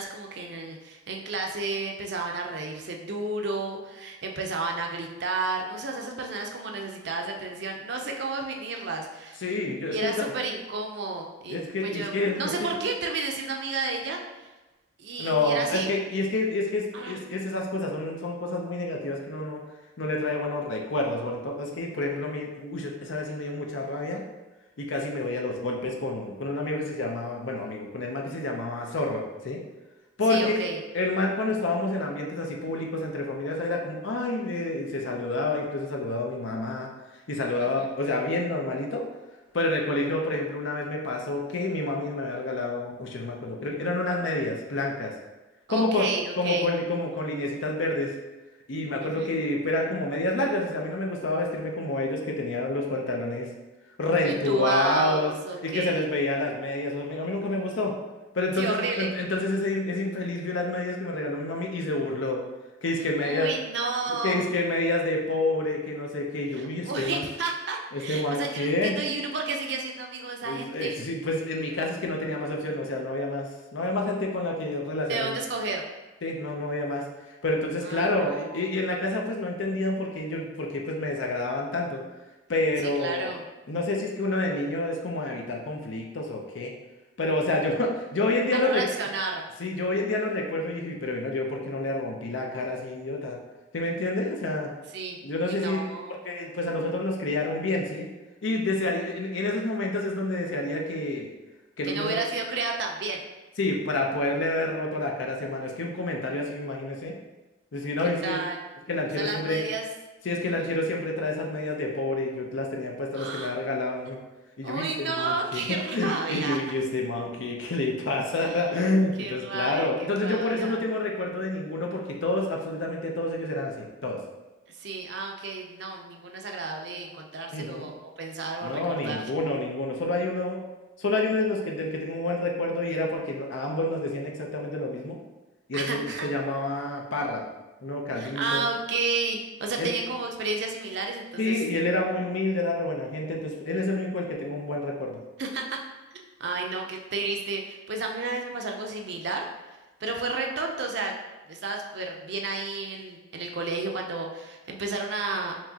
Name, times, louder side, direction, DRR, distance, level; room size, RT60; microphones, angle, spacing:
voice 1, 0.0-9.4 9.9-14.2 15.0-15.9 16.9-17.2 30.3-30.8 37.6-37.9 45.7-46.7 49.0-49.4 54.3-56.1 58.6-59.1 63.2-64.4 66.5-71.0 75.1-75.9 77.8-78.4 82.8-83.4 88.5-89.4 94.9-96.1 101.8-103.2 108.2-108.6 109.2-109.9 110.5-110.7 113.1-113.5 114.6-116.6 118.4-118.5 119.2-119.9 120.2-120.8 124.8-129.3 135.7-136.3 138.2-141.6 145.4-145.8 146.4-149.5 150.0-151.1 151.5-155.5, right 3 dB, 60° right, 2 dB, 0.6 m, -32 dB
voice 2, 9.4-10.3 11.5-12.7 15.2-19.6 20.0-24.2 24.8-29.6 30.2-30.6 30.9-36.9 37.3-39.0 39.5-45.1 45.7-46.1 46.4-48.1 48.7-53.5 54.0-55.3 55.6-57.9 58.3-62.4 62.8-63.5 64.2-67.2 67.9-69.0 70.4-75.4 76.2-82.0 82.5-83.3 83.7-86.7 87.2-88.8 89.6-93.4 93.7-94.7 95.2-98.1 98.4-101.3 101.8-102.2 103.6-107.1 107.7-108.4 108.9-109.6 110.2-114.2 114.6-124.2 127.5-127.9 128.6-130.6 131.0-135.2 135.7-137.4 137.8-138.6 139.8-139.9 141.4-145.2, left 2 dB, 80° left, 1 dB, 0.7 m, -28 dB
4.6 x 3.0 x 2.8 m, 1.1 s
head